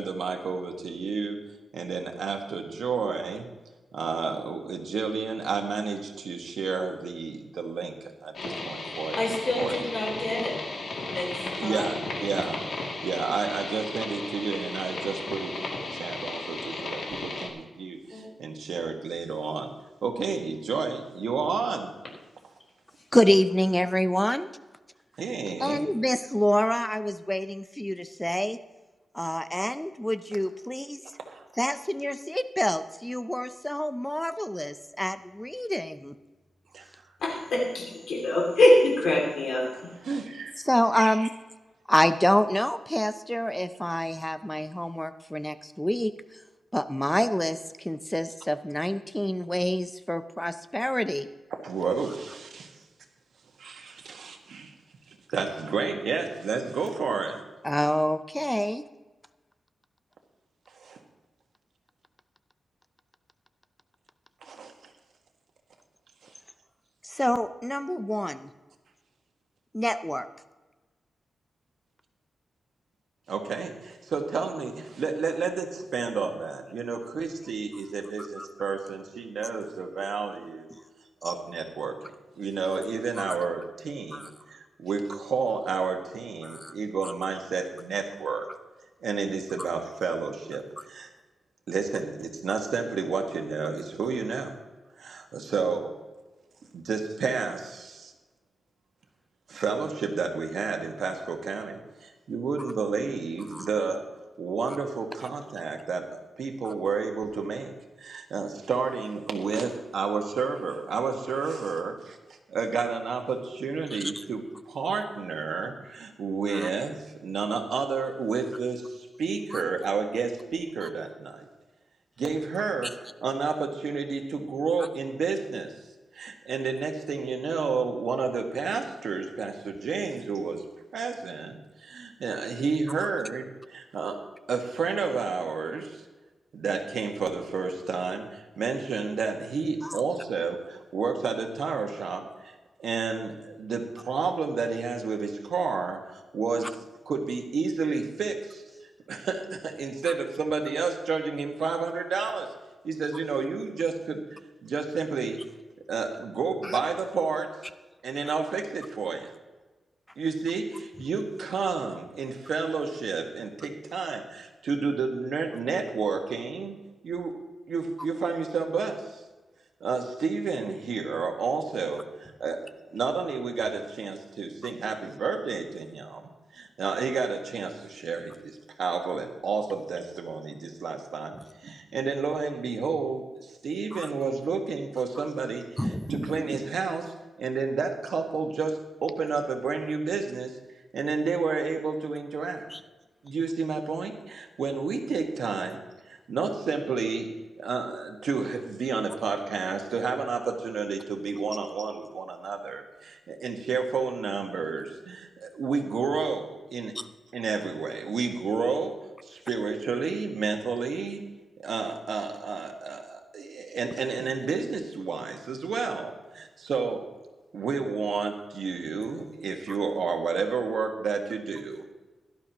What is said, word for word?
the mic over to you, and then after Joy, uh, Jillian, I managed to share the the link at this point for you. I still did not get it. It's, yeah, yeah, yeah. I, I just sent it to you, and I just put it in the chat also so that people can review and share it later on. Okay, Joy, you're on. Good evening, everyone. Hey. And Miss Laura, I was waiting for you to say, uh, and would you please fasten your seatbelts? You were so marvelous at reading. You know, you cracked me up. So, um, I don't know, Pastor, if I have my homework for next week, but my list consists of nineteen ways for prosperity. Whoa. That's great. Yes, let's go for it. Okay. So, number one, network. Okay. So tell me, let, let, let's expand on that. You know, Christy is a business person. She knows the value of networking. You know, even our team, we call our team Eagle Mindset Network, and it is about fellowship. Listen, it's not simply what you know, it's who you know. So this past fellowship that we had in Pasco County, you wouldn't believe the wonderful contact that people were able to make, uh, starting with our server. Our server uh, got an opportunity to partner with none other, with the speaker, our guest speaker that night. Gave her an opportunity to grow in business. And the next thing you know, one of the pastors, Pastor James, who was present, uh, he heard uh, a friend of ours that came for the first time mention that he also works at a tire shop, and the problem that he has with his car was could be easily fixed instead of somebody else charging him five hundred dollars. He says, you know, you just could just simply uh, go buy the parts and then I'll fix it for you. You see, you come in fellowship and take time to do the networking, you you you find yourself blessed. Uh, Stephen here also, uh, not only we got a chance to sing happy birthday to him, now he got a chance to share his powerful and awesome testimony this last time. And then lo and behold, Stephen was looking for somebody to clean his house, and then that couple just opened up a brand new business, and then they were able to interact. Do you see my point? When we take time, not simply uh, to be on a podcast, to have an opportunity to be one-on-one with one another and share phone numbers, we grow in, in every way. We grow spiritually, mentally, uh, uh, uh, uh, and, and, and, and business-wise as well. So we want you, if you are whatever work that you do,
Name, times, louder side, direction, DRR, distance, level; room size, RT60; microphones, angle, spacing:
voice 1, 0.0-1.4 1.7-3.5 3.9-7.9 8.2-9.2 9.6-9.9 11.6-19.7 20.0-21.9 25.2-25.8 31.3-31.5 36.7-36.8 39.7-40.6 41.0-41.2 51.5-52.7 53.6-54.7 55.3-57.4 60.7-61.0 64.4-64.7 66.2-66.3 73.3-80.7 81.2-88.5 89.0-91.1 91.7-94.6 95.0-96.0 96.7-98.1 99.5-104.1 104.4-107.7 108.0-112.2 112.5-121.4 122.2-125.7 126.1-130.6 130.9-134.2 134.5-136.0 136.5-142.5 142.8-146.8 147.0-148.6 149.1-152.5 152.8-154.2 154.6-155.4 155.9-157.5 158.0-159.3 160.2-166.8 167.0-167.4 167.7-169.2 169.8-190.5 190.9-192.6 193.2-197.3 197.6-206.9 207.3-209.0 209.2-211.2 211.6-217.1 217.5-221.8, right 5 dB, 80° right, 3 dB, 1.7 m, -31 dB
sound 1, 8.4-17.5, left 2 dB, 65° left, 2.6 m, -35 dB
voice 2, 9.2-10.6 11.1-11.3 11.5-11.9 18.1-18.3, left 2 dB, 40° left, -2 dB, 4.5 m, -30 dB
voice 3, 23.1-24.5 25.6-28.6 29.1-31.0 31.6-36.1 40.6-41.3 41.9-46.1 46.7-51.3 57.6-58.8 67.0-68.5 69.7-70.3 78.2-78.5 81.2-81.3 84.1-84.3 86.4-86.7 87.0-87.1 103.5-103.7 113.9-114.2 116.5-116.7 119.5-119.6 139.8-140.0 156.6-156.7 183.9-184.1 185.8-186.1 192.7-192.8, equal, 5° left, 11 dB, 0.6 m, -27 dB
voice 4, 37.2-39.6, left 1 dB, 85° left, -2 dB, 2.8 m, -22 dB
16.5 x 12.0 x 3.0 m, 1.2 s
wide cardioid pair, 105°, 0 cm